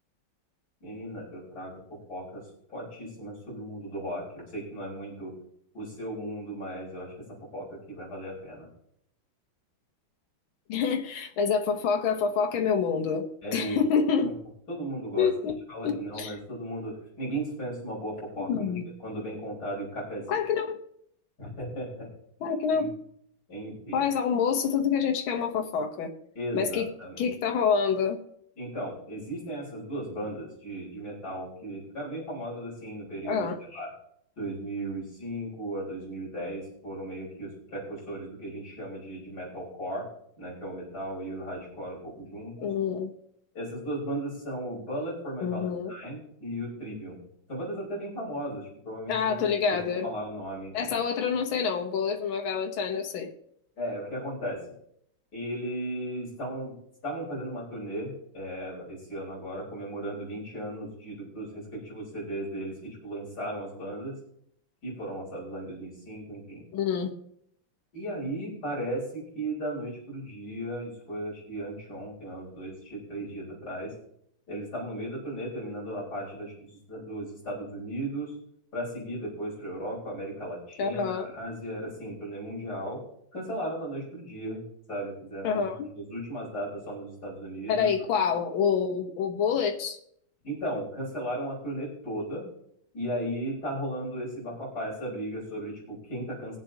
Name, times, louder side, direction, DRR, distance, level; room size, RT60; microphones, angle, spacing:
voice 1, 0.8-5.3 5.7-7.1 7.5-8.7 13.4-13.8 14.2-14.3 14.7-15.3 15.7-18.7 19.0-20.4 21.4-22.1 22.7-22.9 23.5-24.0 26.3-27.3 28.6-33.9 34.4-40.1 40.4-42.7 43.5-47.2 47.5-49.4 49.7-50.9 53.8-54.6 55.3-56.8 57.0-64.2 64.8-66.6 67.9-73.9 74.5-78.4 78.7-83.0 83.3-85.6 86.1-87.9 90.4-92.5 92.9-96.6, right 1 dB, 50° left, -6 dB, 4.7 m, -36 dB
voice 2, 10.7-14.4 15.2-15.6 15.8-16.4 18.4-18.8 20.3-20.8 22.4-22.9 23.9-26.1 26.5-26.9 27.2-28.2 33.3-33.6 42.6-43.1 45.4-45.9 49.1-50.1 50.7-53.3 66.7-67.1 80.8-81.3 85.4-85.9 87.7-90.0, left 6 dB, 80° left, 4 dB, 1.8 m, -27 dB
21.0 x 7.4 x 2.8 m, 0.70 s
omnidirectional pair, 2.2 m